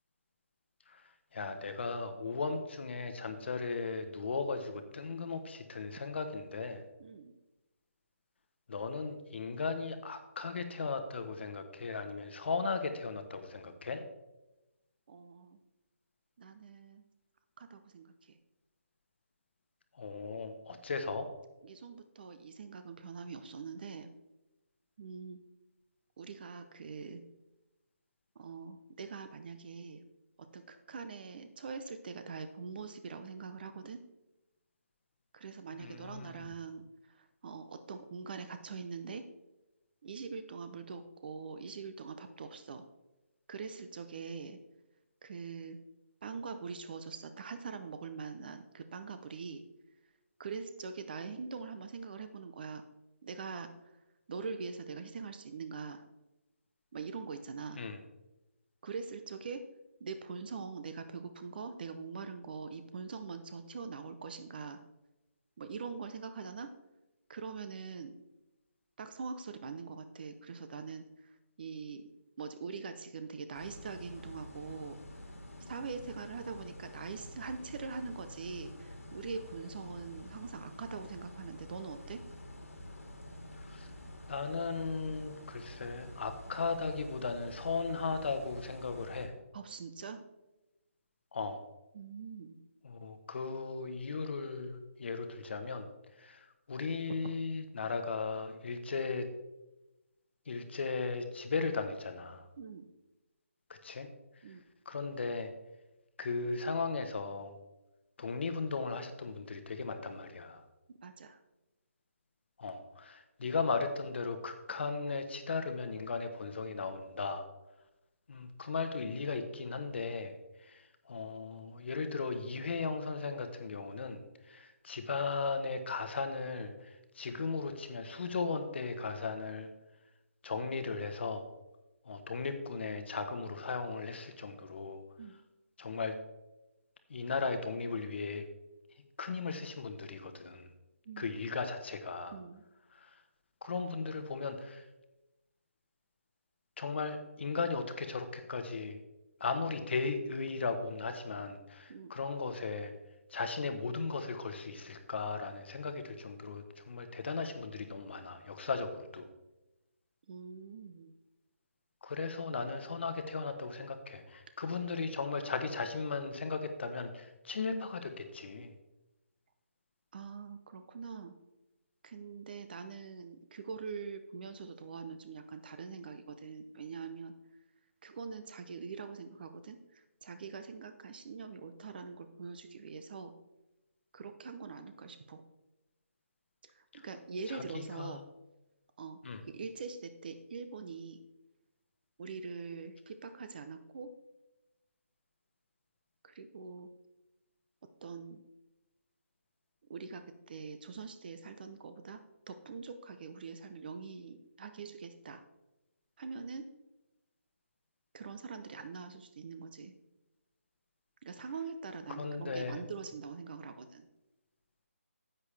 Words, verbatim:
야, 내가 오밤중에 잠자리에 누워가지고 뜬금없이 든 생각인데, 음. 너는 인간이 악하게 태어났다고 생각해? 아니면 선하게 태어났다고 생각해? 어, 나는 악하다고 생각해. 어, 어째서? 예전부터 이 생각은 변함이 없었는데, 음, 우리가 그, 어, 내가 만약에 어떤 극한에 처했을 때가 나의 본 모습이라고 생각을 하거든? 그래서 만약에 너랑 음, 나랑 어, 어떤 공간에 갇혀 있는데 이십 일 동안 물도 없고 이십 일 동안 밥도 없어. 그랬을 적에 그 빵과 물이 주어졌어. 딱 한 사람은 먹을 만한 그 빵과 물이. 그랬을 적에 나의 행동을 한번 생각을 해보는 거야. 내가 너를 위해서 내가 희생할 수 있는가? 막 이런 거 있잖아. 음, 그랬을 적에 내 본성, 내가 배고픈 거, 내가 목마른 거, 이 본성 먼저 튀어나올 것인가? 뭐 이런 걸 생각하잖아? 그러면은 딱 성악설이 맞는 것 같아. 그래서 나는 이 뭐지 우리가 지금 되게 나이스하게 행동하고 사회생활을 하다 보니까 나이스한 채를 하는 거지. 우리의 본성은 항상 악하다고 생각하는데 너는 어때? 나는 글쎄, 악하다기보다는 선하다고 생각을 해. 아, 진짜? 어, 음, 어, 그 이유를 예로 들자면, 우리나라가 일제, 일제 지배를 당했잖아. 음, 그치? 음, 그런데 그 상황에서 독립운동을 하셨던 분들이 되게 많단 말이야. 맞아. 어, 네가 말했던 대로 극한에 치달으면 인간의 본성이 나온다. 음, 그 말도 일리가 있긴 한데, 어, 예를 들어 이회영 선생 같은 경우는 집안의 가산을 지금으로 치면 수조 원대의 가산을 정리를 해서 어, 독립군의 자금으로 사용을 했을 정도로 음, 정말 이 나라의 독립을 위해 큰 힘을 쓰신 분들이거든. 그 음, 일가 자체가. 음, 그런 분들을 보면 정말 인간이 어떻게 저렇게까지 아무리 대의라고는 하지만 음, 그런 것에 자신의 모든 것을 걸 수 있을까라는 생각이 들 정도로 정말 대단하신 분들이 너무 많아. 역사적으로도. 음, 그래서 나는 선하게 태어났다고 생각해. 그분들이 정말 자기 자신만 생각했다면 친일파가 됐겠지. 아, 그렇구나. 근데 나는 그거를 보면서도 너와는 좀 약간 다른 생각이거든. 왜냐하면 그거는 자기 의라고 생각하거든. 자기가 생각한 신념이 옳다라는 걸 보여주기 위해서 그렇게 한 건 아닐까 싶어. 그러니까 예를 들어서 자기가, 어, 음, 그 일제시대 때 일본이 우리를 핍박하지 않았고 그리고 어떤 우리가 그때 조선시대에 살던 거보다 더 풍족하게 우리의 삶을 영위하게 해주겠다 하면은 그런 사람들이 안 나왔을 수도 있는 거지. 그러니까 상황에 따라 나는 그런 게 그런데 만들어진다고 생각을 하거든.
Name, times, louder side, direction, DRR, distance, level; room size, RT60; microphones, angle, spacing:
voice 1, 1.3-6.8 8.7-14.0 20.0-21.3 35.8-36.5 57.7-58.0 83.6-83.9 84.3-89.3 91.3-91.6 92.8-95.9 96.2-96.4 96.7-99.3 100.5-102.4 103.8-104.1 104.9-105.5 106.2-107.5 108.2-110.6 112.6-117.5 118.3-120.3 120.7-120.8 121.1-124.2 124.5-126.7 127.2-129.7 130.4-131.4 132.1-135.0 135.8-136.1 137.1-138.5 139.2-140.7 141.2-142.3 143.0-143.1 143.6-144.8 146.8-149.0 149.4-152.9 153.3-159.3 162.0-168.7 187.7-188.2 189.2-189.4 212.2-212.8, left 4 dB, 50° left, 8 dB, 1.2 m, -36 dB
voice 2, 7.0-7.3 15.1-15.6 16.4-17.0 17.6-18.4 21.6-24.1 25.0-25.4 26.2-27.2 28.4-30.0 30.4-34.0 35.3-39.2 40.0-42.8 43.5-44.6 45.2-45.8 46.2-49.6 50.4-52.8 53.2-53.7 54.3-56.0 56.9-57.8 58.8-59.7 60.0-64.8 65.6-66.7 67.3-68.2 69.0-71.3 71.6-72.1 72.4-75.0 75.7-82.2 89.5-90.2 91.9-92.6 102.6-102.9 104.4-104.6 111.0-111.4 135.2-135.4 141.1-141.3 142.3-142.6 151.9-152.1 160.3-161.1 170.1-171.3 172.0-177.3 178.0-183.3 184.1-185.4 186.6-188.2 189.0-189.2 189.5-191.2 192.2-194.1 196.2-196.9 198.0-198.4 199.8-205.4 206.2-206.7 208.1-209.9 211.2-214.1, right 5 dB, 40° right, 10 dB, 0.8 m, -43 dB
sound 1, 73.5-89.3, left 1 dB, 80° left, 2.3 m, -48 dB
10.0 x 8.3 x 3.4 m, 0.99 s
figure-of-eight pair, 155°, 8 cm